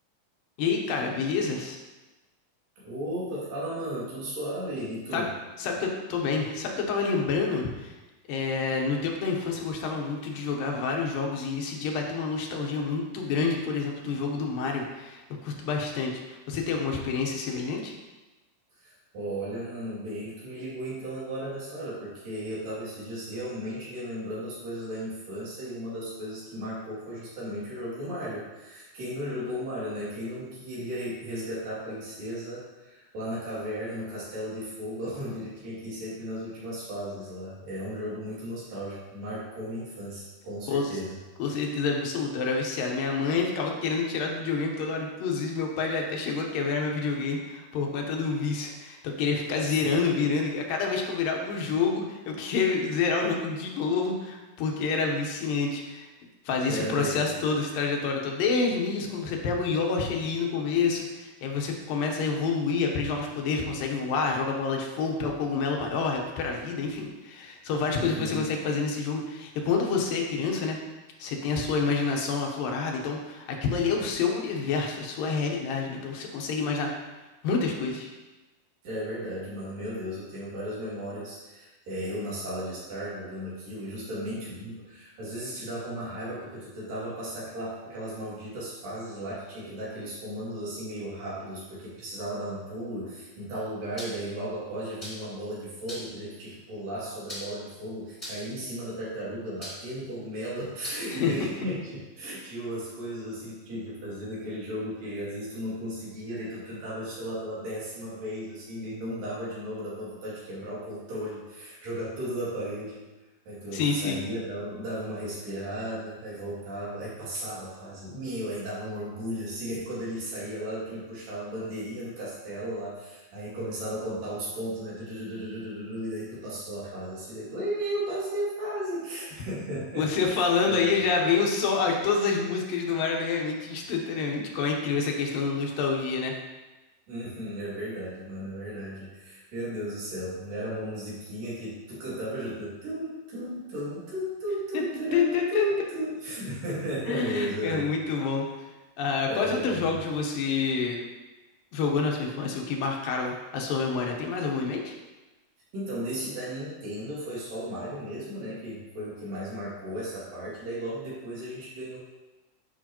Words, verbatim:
E aí, cara, belezas? Opa, fala, mano, tudo suave? E tu? Sabe, sabe que eu tô bem? Sabe que eu tava lembrando? É, no tempo da infância eu gostava muito de jogar vários jogos e esse dia bateu uma nostalgia muito grande, por exemplo, do jogo do Mario. Eu curto bastante. Você tem alguma experiência semelhante? Olha, mano, bem que tu me ligou então agora nessa hora, porque eu tava esses dias realmente relembrando as coisas da infância e uma das coisas que marcou foi justamente o jogo do Mario. Quem não jogou o Mario, né? Quem não queria resgatar a princesa lá na caverna, no Castelo de Fogo, onde ele tinha que ir sempre nas últimas fases lá. É um jogo muito nostálgico, marcou minha infância, com Com, certeza. com certeza absoluta, eu era viciado. Minha mãe ficava querendo tirar do videogame toda hora. Inclusive, meu pai já até chegou a quebrar meu videogame por conta do vício. Então eu queria ficar zerando, virando. A cada vez que eu virava um jogo, eu queria zerar o jogo de novo, porque era viciante. Fazer esse É, processo todo, esse trajetório todo, desde o início, quando você pega o Yoshi ali no começo, aí você começa a evoluir, aprende novos poderes, consegue voar, joga bola de fogo, pega o cogumelo maior, recupera a vida, enfim. São várias coisas que você uhum, consegue fazer nesse jogo. E quando você é criança, né? Você tem a sua imaginação aflorada, então aquilo ali é o seu universo, a sua realidade, né? Então você consegue imaginar muitas coisas. é verdade, mano. Meu Deus, eu tenho várias memórias. É, eu na sala de estar olhando aquilo, e justamente, às vezes te dava uma raiva porque tu tentava passar aquela, aquelas malditas fases lá que tinha que dar aqueles comandos assim meio rápidos, porque precisava dar um pulo em tal lugar, e daí logo após já vinha uma bola de fogo, que daí tu tinha que pular sobre a bola de fogo, cair em cima da tartaruga, bater no cogumelo, e tinha umas coisas assim que tinha que fazer naquele jogo que às vezes tu não conseguia, daí tu tentava, sei lá, pela décima vez, assim, daí não dava de novo, dava vontade de quebrar o controle, jogar tudo na parede. Aí tu Sim, saía, sim. dava, dava uma respirada, aí voltava, aí passava a fase. Meu, aí dava um orgulho assim, aí quando ele saía lá, ele puxava a bandeirinha do castelo lá, aí começava a contar os pontos, né? E daí tu passou a fase assim, daí tu, "Ih, eu passei a fase." Você falando aí já veio só as- todas as músicas do Mario na minha mente instantaneamente. Como é incrível essa questão da nostalgia, né? Uhum, é verdade, mano, é verdade. Meu Deus do céu, era uma musiquinha que tu cantava junto. Tum, tum, tum, tum, tum, tum, tum, tum, tum. Beleza, É mano. muito bom. Ah, quais outros É, jogos você jogou na sua infância, o que marcaram a sua memória? Tem mais algum em mente? então, desse da Nintendo foi só o Mario mesmo, né? Que foi o que mais marcou essa parte. Daí logo depois a gente ganhou.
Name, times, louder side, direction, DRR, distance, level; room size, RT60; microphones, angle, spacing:
voice 1, 0.6-1.8 5.1-5.3 5.6-7.9 8.3-17.9 40.7-40.9 41.4-56.1 56.5-70.8 71.2-76.9 77.4-78.1 101.1-101.3 113.7-114.2 129.9-136.3 144.7-144.8 145.1-145.6 147.1-148.5 149.0-151.0 151.7-155.0, left 5 dB, 80° left, 1 dB, 2.7 m, -28 dB
voice 2, 2.8-5.3 18.8-41.2 49.7-49.9 56.6-57.3 67.9-68.5 78.8-113.0 113.5-131.1 137.1-147.9 149.3-150.0 155.7-162.0, equal, 75° right, -8 dB, 4.1 m, -35 dB
sound 1, 94.0-94.3 95.0-95.3 95.9-96.2 97.3-97.7 98.2-98.6 99.6-100.0 100.8-101.0, equal, 5° left, 1.9 m, -39 dB
9.7 x 5.5 x 2.9 m, 1.1 s
omnidirectional pair, 4.0 m